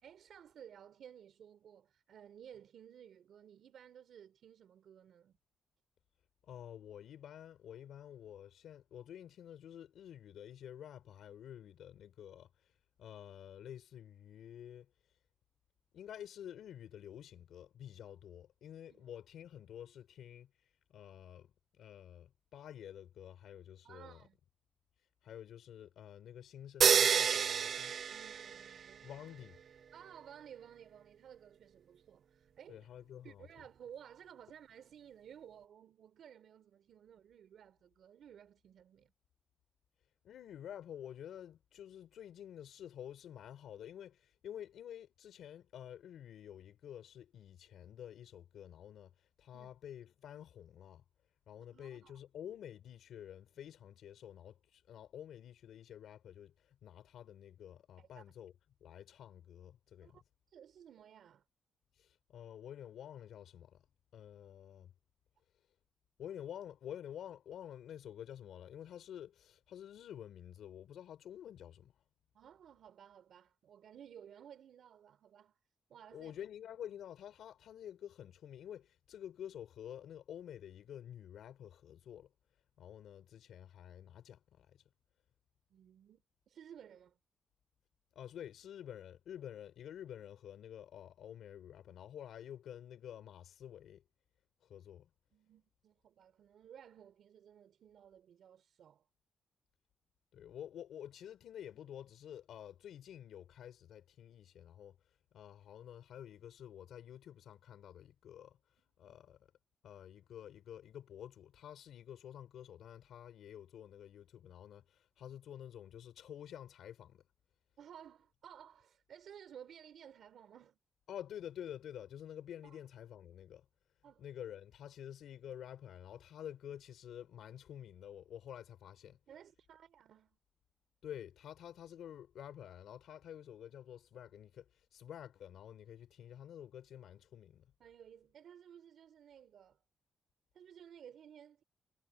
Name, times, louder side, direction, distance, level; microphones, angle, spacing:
voice 1, 0.0-5.4 18.9-19.1 23.8-24.4 28.1-29.1 29.9-32.9 33.2-39.1 49.5-49.7 51.7-52.2 58.0-58.2 60.0-60.2 60.5-61.4 72.3-75.6 75.9-76.4 85.7-87.2 95.3-99.1 109.0-109.2 117.8-120.8 122.6-122.8 124.0-124.2 129.3-130.4 137.8-139.8 140.5-141.6, right 9 dB, 65° right, 4.4 m, -56 dB
voice 2, 6.4-12.7 13.0-14.9 15.9-20.5 20.9-24.2 25.2-27.9 29.0-29.5 32.7-33.5 40.2-51.0 51.5-58.5 58.8-60.2 62.0-63.9 64.1-64.9 66.2-71.9 76.1-82.3 82.8-84.8 88.1-94.0 94.7-95.1 100.3-105.0 105.3-108.6 109.0-109.4 109.8-117.2 121.1-123.6 124.2-129.2 131.0-137.6, left 10 dB, 85° left, 4.8 m, -50 dB
sound 1, 26.8-28.9, right 7 dB, 50° right, 0.5 m, -29 dB
wide cardioid pair, 160°, 0 cm